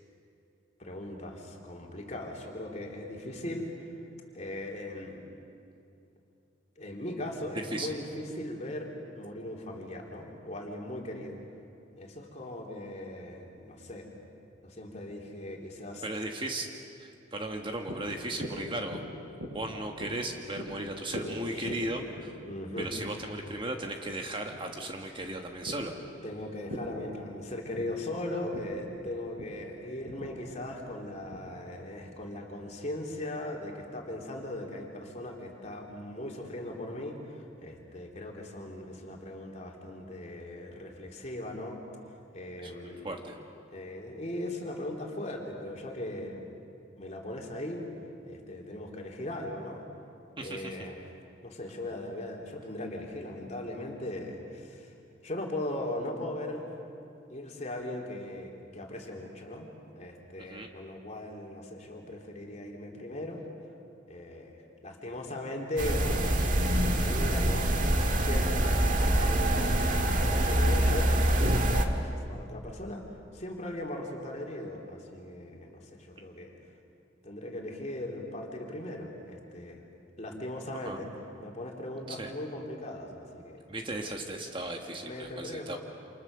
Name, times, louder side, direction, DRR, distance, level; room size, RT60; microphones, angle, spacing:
voice 1, 0.8-3.9 4.3-5.2 6.8-11.4 11.9-14.1 14.6-16.0 21.5-21.8 22.5-22.9 25.1-25.3 26.2-41.8 42.3-43.2 43.7-46.5 47.0-47.9 48.2-49.8 50.4-51.0 51.4-54.9 55.2-56.7 57.3-59.7 59.9-63.4 64.1-64.6 64.8-67.7 68.1-70.1 70.4-71.2 71.7-73.0 73.3-76.5 77.2-79.8 80.2-81.1 81.4-83.6 84.0-84.2 85.0-85.8, left 1 dB, 35° left, 0 dB, 3.5 m, -39 dB
voice 2, 16.0-16.7 17.0-19.0 19.5-22.4 22.8-25.9 42.6-43.4 50.4-50.8 60.5-60.7 80.8-81.0 82.1-82.3 83.7-85.8, right 1 dB, 25° right, 3 dB, 1.5 m, -36 dB
sound 1, 17.8-32.0, equal, 80° right, 7.5 m, -44 dB
sound 2, 65.8-71.9, right 1 dB, 40° right, 1.8 m, -25 dB
29.0 x 28.0 x 6.8 m, 2.7 s
head